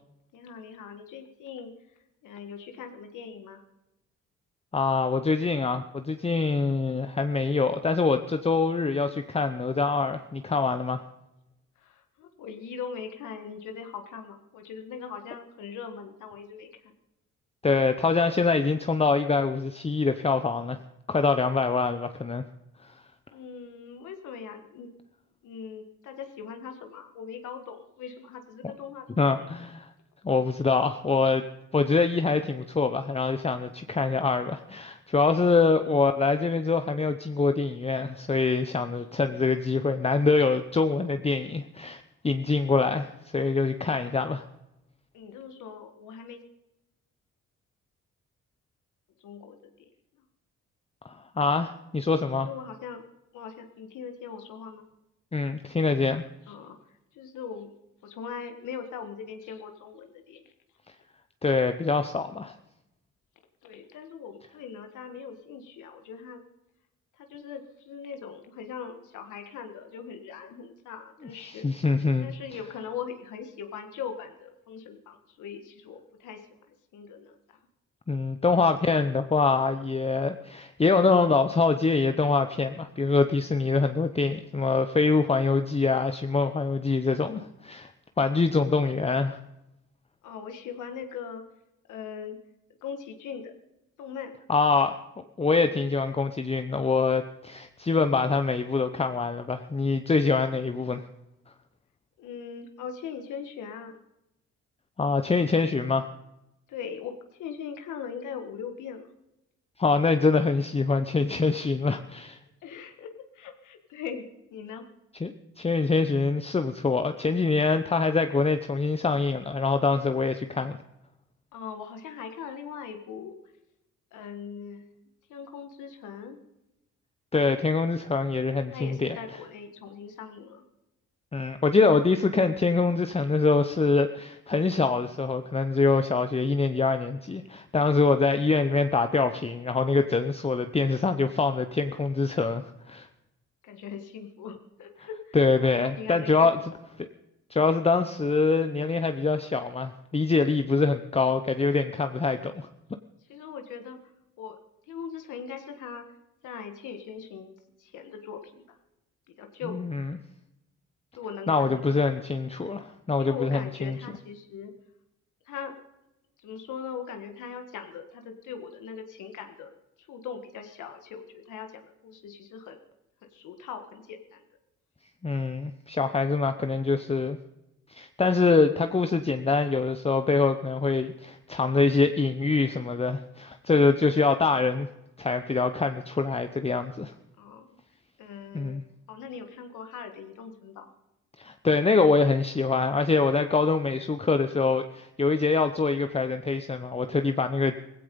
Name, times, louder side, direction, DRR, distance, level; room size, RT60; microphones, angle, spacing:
voice 1, 0.3-1.7 2.2-3.6 11.8-16.9 23.3-24.9 25.4-29.5 45.1-46.4 49.2-49.9 52.3-53.0 53.3-54.8 56.5-56.8 57.1-57.7 58.0-60.5 63.6-66.4 67.2-71.7 72.2-76.4 76.9-77.3 90.2-91.4 91.9-92.4 92.8-93.5 94.0-94.3 102.2-104.0 106.7-109.1 112.6-114.8 121.5-123.4 124.1-124.8 125.3-126.4 128.7-130.7 140.9-141.0 143.6-145.4 145.6-146.5 153.3-154.0 154.4-154.6 154.9-156.0 156.4-157.5 157.8-158.6 159.3-159.8 161.1-162.1 163.2-164.7 165.4-165.8 166.4-169.7 170.1-172.8 173.3-174.4 187.4-187.8 188.2-188.8 189.1-190.9, left 7 dB, 80° left, 6 dB, 1.6 m, -40 dB
voice 2, 4.7-11.0 17.6-20.8 21.1-22.4 28.6-28.7 29.2-29.9 30.2-31.4 31.7-44.4 51.4-52.5 55.3-56.2 61.4-62.6 71.4-72.3 78.1-87.9 88.2-89.4 94.5-95.0 95.4-101.0 105.0-106.1 109.8-112.4 115.2-120.8 127.3-129.4 131.3-142.6 142.9-143.1 145.3-146.7 147.5-152.7 159.7-160.0 161.5-164.0 175.2-177.4 177.9-184.9 185.2-187.1 188.5-188.8 191.4-197.9, left 4 dB, 20° left, 9 dB, 0.8 m, -24 dB
16.5 x 16.0 x 5.3 m, 0.90 s
cardioid pair, 90°, 30 cm